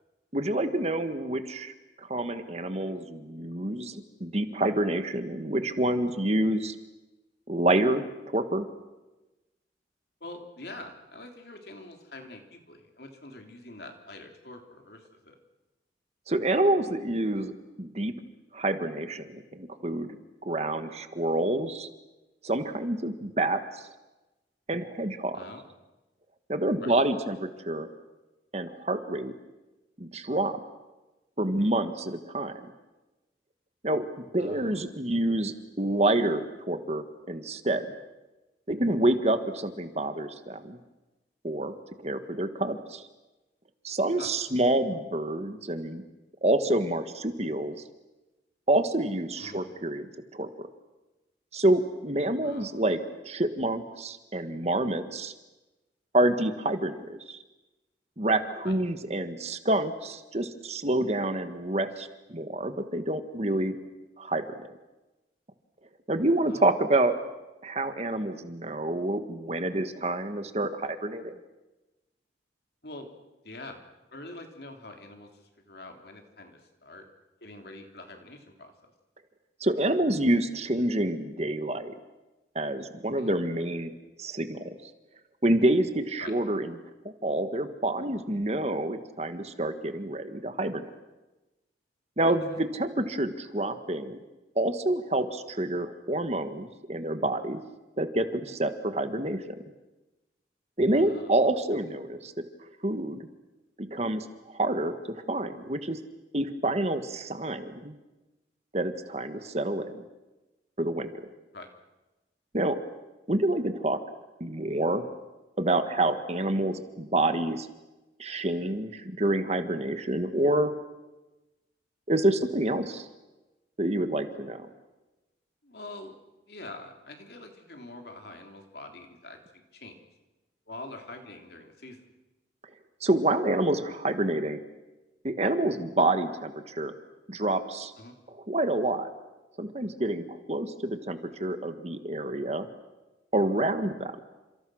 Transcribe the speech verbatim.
Would you like to know which common animals use deep hibernation and which ones use lighter torpor? Well, yeah, I'd like to hear which animals hibernate deeply and which ones are using that lighter torpor versus it. So, animals that use deep hibernation include ground squirrels, some kinds of bats, and hedgehogs. Oh, Now, their right. body temperature and heart rate drop for months at a time. Now, bears Oh, use lighter torpor instead. They can wake up if something bothers them or to care for their cubs. Some got it. small birds and also marsupials also use short Mm-hmm. periods of torpor. So, mammals Oh, like chipmunks and marmots are deep hibernators. Raccoons interesting. and skunks just slow down and rest more, but they don't really hibernate. Now, do you want to Hmm. talk about how animals know when it is time to start hibernating? Well, yeah, I really like to know how animals just figure out when it's time to start getting ready for the hibernation process. So, animals use changing daylight as one of their Mm, main signals. When days get right. shorter in fall, their bodies know it's time to start getting ready to hibernate. Now, the Interesting. temperature dropping also helps trigger hormones in their bodies that get them set for hibernation. They may Oh, also notice that food becomes harder to find, which is a final sign that it's time to settle in for the winter. right. Now, would you like to talk more about how animals' bodies change during hibernation, or is there something else that you would like to know? Well, yeah, I think I'd like to hear more about how animals' bodies actually change while they're hibernating during the season. So, while animals are hibernating, the animal's body temperature drops Hmm. quite a lot, sometimes getting close to the temperature of the area around them.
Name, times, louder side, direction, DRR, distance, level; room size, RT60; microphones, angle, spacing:
voice 1, 0.3-1.7 2.1-6.7 7.5-8.7 16.3-17.5 17.8-18.1 18.5-20.1 20.4-21.9 22.4-23.9 24.7-25.4 26.5-27.9 28.5-29.3 30.0-30.6 31.4-32.6 33.8-37.9 38.7-40.8 41.4-41.7 42.0-43.1 43.8-46.0 46.4-47.8 48.7-50.7 51.5-55.3 56.1-57.4 58.2-63.8 64.2-64.7 66.1-67.2 67.6-71.3 79.6-81.9 82.5-84.8 85.4-86.7 87.2-90.8 92.2-94.2 94.5-97.6 98.0-99.6 100.8-102.3 102.8-103.3 103.8-106.0 106.3-107.9 108.7-110.0 110.8-111.1 112.5-112.8 113.3-114.0 114.4-115.1 115.6-117.7 118.2-120.8 122.1-123.1 123.8-124.7 133.0-134.6 135.2-137.0 137.3-137.9 138.3-139.1 139.6-142.7 143.3-144.2, right 1 dB, 35° right, 9 dB, 1.6 m, -28 dB
voice 2, 10.2-15.4 25.3-25.6 26.8-26.9 34.4-34.8 44.2-44.3 49.4-49.6 52.4-52.8 58.6-58.7 66.5-67.0 72.8-73.1 73.4-73.8 74.1-77.1 77.4-78.9 83.2-83.3 86.2-86.3 92.3-92.4 100.9-101.4 111.5-111.7 125.6-126.2 126.5-130.0 130.7-132.0 138.0-138.1, left 2 dB, 60° left, 4 dB, 3.4 m, -45 dB
29.5 x 27.5 x 6.4 m, 1.1 s
head